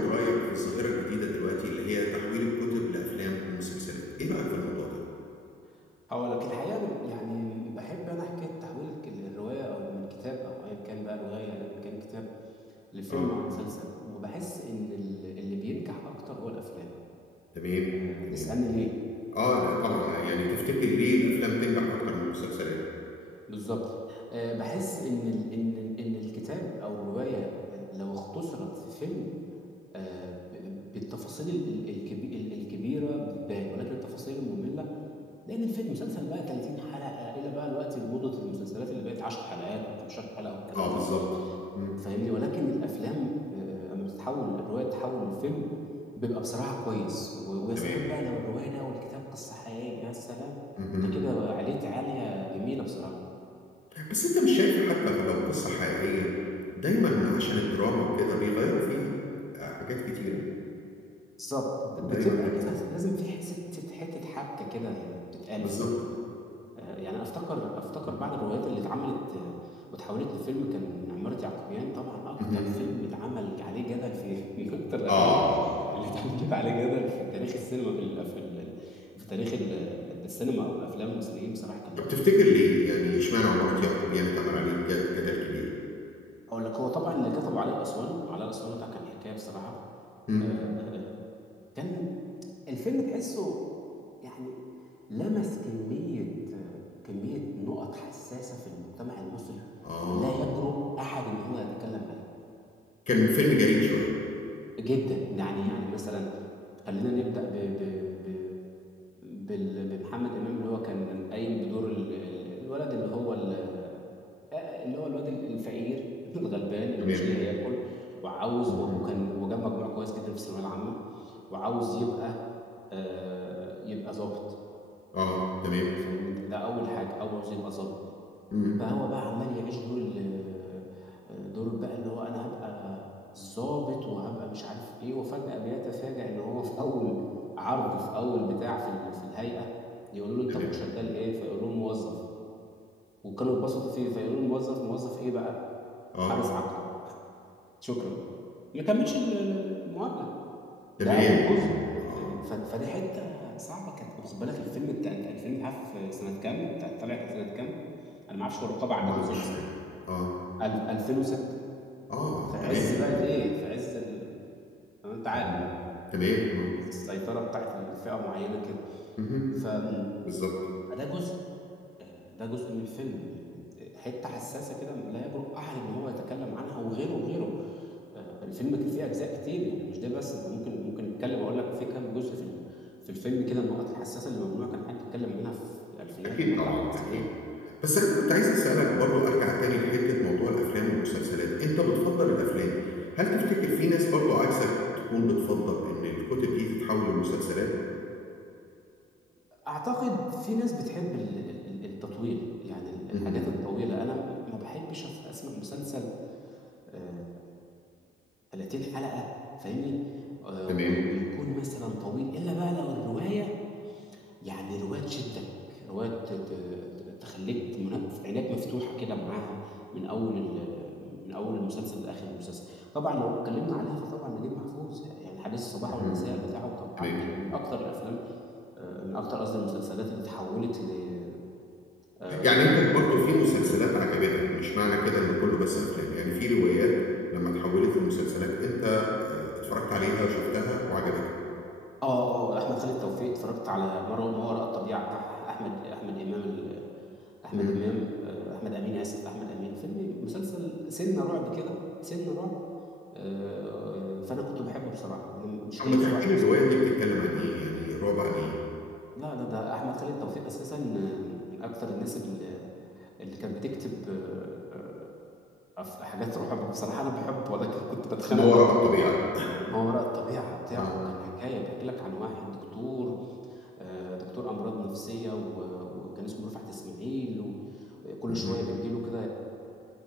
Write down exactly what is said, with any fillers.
رايك في الظاهرة الجديدة دلوقتي اللي هي تحويل الكتب لأفلام ومسلسلات، إيه رأيك في الموضوع ده؟ هاقول لك الحقيقة ب يعني باحب أنا حكاية تحويل ك الرواية أو من كتاب أو أيًا كان بقى رواية أيًا كان كتاب لفيلم أو آه، مسلسل، وباحس إن ال اللي بينجح أكتر هو الأفلام. تمام، تمام. اسألني ليه؟ آه، لأ طبعًا، يعني تفتكر ليه الأفلام تنجح أكتر من المسلسلات؟ بالضبط. آآ باحس إن ال إن ال إن الكتاب أو الرواية لو اختصرت في فيلم آآ ب بالتفاصيل ال ال الكبي ال الكبيرة بتبان، ولكن التفاصيل المملة لأن الفيلم مسلسل بقى تلاتين حلقة إلى بقى دلوقتي موضة المسلسلات اللي بقت عشر حلقات و15 حلقة والكلام آه، ده، بالضبط. إمم. فاهمني؟ ولكن الأفلام آآ لمّا بتتحول الرواية تتحول لفيلم بيبقى بصراحة كويس، و ويا سلام تمام. بقى لو الرواية ده والكتاب قصة حقيقية، يا سلام! أنت اهم. كده عليت عالية جميلة بصراحة. بس أنت مش شايف حتى لو قصة حقيقية دايمًا عشان الدراما وكده بيغيّروا فيها آآ حاجات كتيرة؟ بالضبط، بتبقى دايمًا كده لازم في حتة حتة حبكة كده بتتقال فيها. بالضبط. آآ يعني أفتكر أفتكر بعض الروايات اللي اتعملت واتحولت لفيلم كان عمارة يعقوبيان طبعًا أكتر اهم. فيلم اتعمل عليه جدل في من أكتر الأفلام آه. اللي اتعملت عليه جدل في تاريخ السينما في ال في ال في تاريخ ال السينما أو الأفلام المصريين بصراحة طب كان تفتكر ليه؟ يعني اشمعنى عمارة يعقوبيان اتعمل عليه ج جدل كبير؟ هاقول لك هو طبعًا اللي كتبه علاء أسوان، علاء أسوان ده كان حكاية بصراحة. إمم. آآ كان الفيلم تحسّه يعني لمس كمية كمية نُقط حساسة في المجتمع المصري لا آه. يجرؤ أحد إن هو يتكلم عليها. كان فيلم جريء شوية. جدًا، يعني يعني مثلًا خلّينا نبدأ ب ب ب بال بمحمد إمام اللي هو كان قايم بدور ال ال الولد اللي هو ال آآ اللي هو الواد ال الفقير الغلبان اللي مش لاقي تمام. ياكل، وعاوز و اهم. وكان وجاب مجموع كويس جدًا في الثانوية العامة، وعاوز يبقى آآ يبقى ضابط. آه، تمام. فاهمني؟ ده أول حاجة، عاوز يبقى ضابط. إمم. فهو بقى عمّال يعيش دور ال آآ دور بقى اللي هو أنا هابقى ضابط وهابقى مش عارف إيه، وفجأة بيتفاجأ إن هو في أول عرض في أول بتاع في ال في الهيئة يقولوا له: "أنت أبوك تمام. شغال إيه؟" فيقول لهم: "موظف." وكانوا اتبسطوا فيه، فيقولوا له: "موظف، موظف إيه بقى؟" "حارس آه. عقار." شكرًا. ما كمّلش ال ال المقابلة. ده أول تمام. جزء فاهمني؟ ف فدي حتّة صعبة كانت وخُد بالك الفيلم بتاع الفيلم اتعمل في سنة كام؟ بتاع طالع في سنة كام؟ أنا ما أعرفش هو الرقابة على ما النجوم عنديش سنة كام؟ فكرة. آه. أل ألفين وستة في آه، عز بقى تمام. الإيه، في عز ال آه، أنت عارف بقى. تمام، آه. السيطرة بتاعة فئة معيّنة كده. ف اهم. بالضبط. فده جزء آآ ده جزء من الفيلم، حتّة حساسة كده لا يجرؤ أحد إن هو يتكلم عنها وغيره، وغيره. آآ الفيلم كان فيه أجزاء كتير يعني مش ده بس، ده ممكن ممكن نتكلم أقول لك في كام جزء في ال في الفيلم كده النقط الحساسة اللي ممنوع كان حد يتكلم عنها في الألفينات أكيد وقبل طبعًا، أكيد. التسعينات. بس أنا كنت عايز أسألك برضه أرجع تاني لحتّة موضوع الأفلام والمسلسلات، أنت بتفضّل الأفلام، هل تفتكر في ناس برضه عكسك تكون بتفضّل إن الكتب دي تتحوّل لمسلسلات؟ أعتقد في ناس بتحب ال ال ال التطويل، يعني ال الحاجات اهم. الطويلة، أنا ما باحبش أس أسمع مسلسل آآ تلاتين حلقة فاهمني؟ آآ و تمام. ويكون مثلًا طويل إلا بقى لو الرواية يعني رواية تشدّك، رواية ت ت ت تخلّيك من عينيك مفتوحة كده معاها من أول ال من أول المسلسل لآخر المسلسل. طبعًا لو اتكلمنا عليها فطبعًا نجيب محفوظ، يعني حديث الصباح والمساء اهم. بتاعه طبعًا من من تمام. أكتر الأفلام آآ من أكتر قصدي المسلسلات اللي اتحوّلت ل يعني آآ أنت برضه في مسلسلات عجبتك، مش معنى كده إن كُلّه بس أفلام، يعني في روايات لمّا اتحوّلت لمسلسلات أنت آآ اتفرّجت عليها وشُفتها وعجبتك؟ آه، آه، أحمد خالد توفيق اتفرّجت على ما رو ما وراء الطبيعة بتاع أحمد أحمد إمام ال أحمد إمام إمم. آآ أحمد أمين آسف، أحمد أمين، فيلم مسلسل سِنّة رعب كده، سِنّة رعب آآ فأنا كنت باحبه بصراحة، م مش طب ما كيّف تحكي لي واحد بس. الرواية دي بتتكلم عن إيه، يعني رعب عن إيه؟ لا، لا، ده أحمد خالد توفيق أساسًا من أكتر الناس ال اللي كانت بتكتب آآ أف حاجات رعب بصراحة أنا باحبه ولكن كنت ما باتخنق وراء الطبيعة. ما وراء الطبيعة بتاعه كان آه. حكاية، بيحكي لك عن واحد دكتور آآ دكتور أمراض نفسية و وكان اسمه رفعت إسماعيل، وكل شوية اهم. بتيجي له كده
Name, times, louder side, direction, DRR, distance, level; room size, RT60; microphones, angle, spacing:
voice 1, 0.0-5.0 13.1-13.3 17.5-17.9 18.3-18.5 19.3-22.8 40.7-41.2 41.7-41.9 47.8-48.0 50.8-51.1 53.9-56.3 56.8-59.1 59.5-60.4 62.0-62.4 65.6-65.9 68.0-68.1 72.4-72.7 75.1-76.0 82.0-85.7 90.3-90.5 99.8-100.3 103.1-104.1 105.6-105.7 117.0-117.3 118.7-119.0 125.1-125.9 128.5-128.8 140.5-140.7 146.1-146.3 151.0-151.4 152.0-152.3 159.0-159.6 160.1-160.3 162.1-162.9 165.5-165.6 166.1-166.7 169.2-169.5 170.2-170.6 186.2-187.2 187.8-194.8 195.1-197.7 203.1-203.4 210.7-211.0 226.0-226.2 227.0-227.2 232.3-241.3 247.5-247.8 255.8-258.5 268.3-269.6 270.7-271.0 278.3-278.6, left 2 dB, 40° left, 0 dB, 1.6 m, -27 dB
voice 2, 6.1-12.3 12.9-16.9 17.9-18.9 23.5-29.3 29.9-34.9 35.5-41.0 41.9-45.7 46.1-50.6 51.1-53.1 61.4-65.9 66.7-75.4 75.9-82.0 86.5-89.7 90.4-91.1 91.7-92.0 92.7-93.6 94.2-94.6 95.1-96.8 97.0-99.6 99.9-102.2 104.8-106.2 106.8-108.6 109.2-114.0 114.5-116.0 116.3-121.0 121.2-122.4 122.9-124.3 126.0-127.9 128.8-133.1 133.3-137.2 137.6-139.7 140.1-142.1 143.2-145.6 146.2-146.9 147.8-148.2 148.7-150.3 151.0-157.7 158.3-159.5 160.6-161.4 162.5-164.4 165.0-165.7 166.2-166.4 166.9-169.0 169.6-170.1 170.9-171.3 172.0-182.6 183.1-185.6 185.9-186.7 187.0-187.3 199.6-206.1 206.9-207.5 208.5-209.3 209.6-209.9 210.4-213.5 213.9-215.4 215.7-216.9 217.2-228.2 228.8-231.4 232.2-233.2 233.7-233.8 242.0-246.8 247.4-251.7 252.0-252.5 253.1-256.2 259.2-262.7 262.9-265.1 265.8-268.6 269.7-273.2 273.5-277.5 277.9-279.3, left 1 dB, ahead, -4 dB, 1.6 m, -34 dB
10.5 x 4.8 x 6.1 m, 2.6 s
cardioid pair, 90°, 20 cm